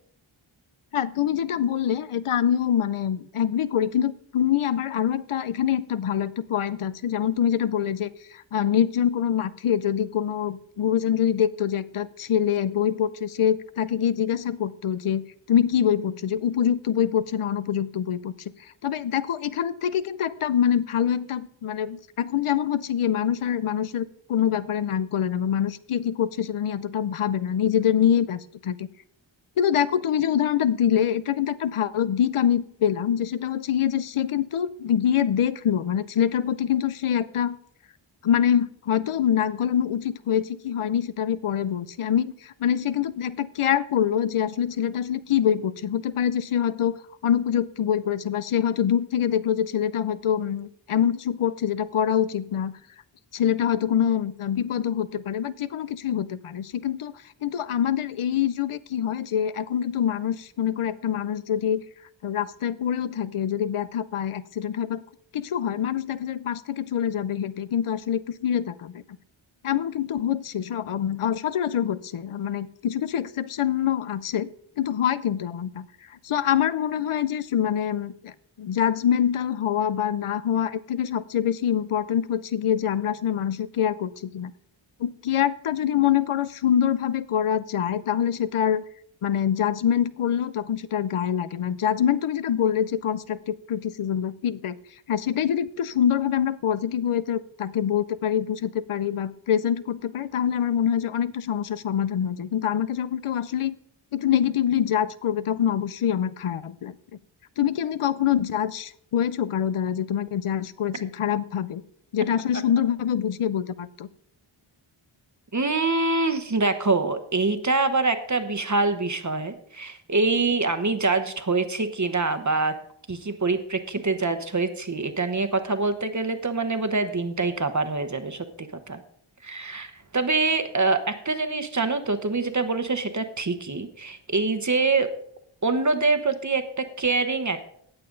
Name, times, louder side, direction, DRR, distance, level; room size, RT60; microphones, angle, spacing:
voice 1, 0.9-18.3 18.8-28.9 29.6-37.6 38.2-52.8 53.3-57.1 57.4-61.8 62.2-65.0 65.3-69.0 69.6-75.9 76.2-78.3 78.6-84.5 85.0-88.8 89.2-94.8 95.1-103.7 104.1-106.9 107.6-111.8 112.1-114.1, left 9 dB, 85° left, 15 dB, 0.6 m, -25 dB
voice 2, 115.5-122.7 123.1-128.5 128.9-129.0 129.4-135.1 135.6-137.6, right 3 dB, 35° right, 10 dB, 1.0 m, -25 dB
17.5 x 6.8 x 3.9 m, 0.66 s
wide cardioid pair, 70°, 49 cm